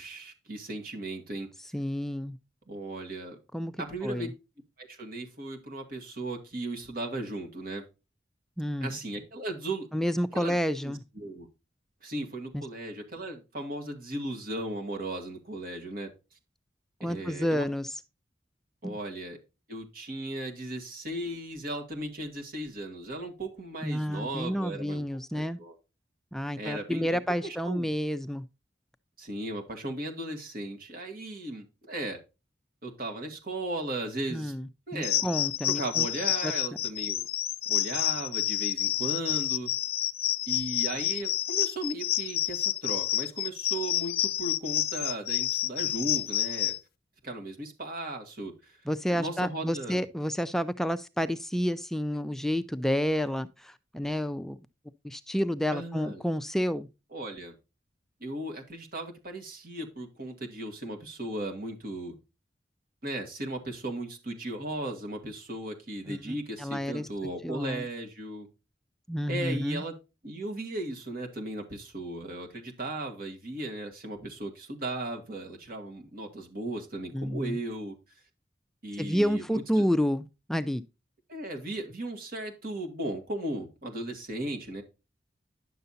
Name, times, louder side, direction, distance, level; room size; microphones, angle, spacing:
voice 1, 0.0-1.5 2.7-3.4 3.8-4.3 4.8-7.8 8.8-9.9 10.3-11.5 12.0-16.1 17.0-17.7 18.8-19.4 19.7-25.0 25.3-25.8 26.6-27.9 29.2-32.2 32.8-34.5 34.9-35.2 35.6-37.3 37.7-39.7 40.5-46.7 47.2-48.8 49.1-50.1 55.7-56.2 57.1-57.5 58.2-62.1 63.0-68.5 69.3-69.9 70.2-78.0 78.8-79.8 81.3-84.8, right 1 dB, 55° right, 2.1 m, -36 dB
voice 2, 1.7-2.4 3.5-3.7 4.0-4.3 8.6-9.0 9.9-11.0 12.5-12.6 17.0-17.9 18.8-19.0 23.8-25.6 26.3-28.4 34.3-36.1 36.4-36.5 48.9-54.6 55.0-56.9 66.1-67.9 69.1-69.8 77.1-77.6 79.0-80.8, equal, ahead, 0.4 m, -30 dB
sound 1, 35.0-46.8, left 12 dB, 60° left, 0.6 m, -29 dB
10.5 x 6.8 x 2.7 m
head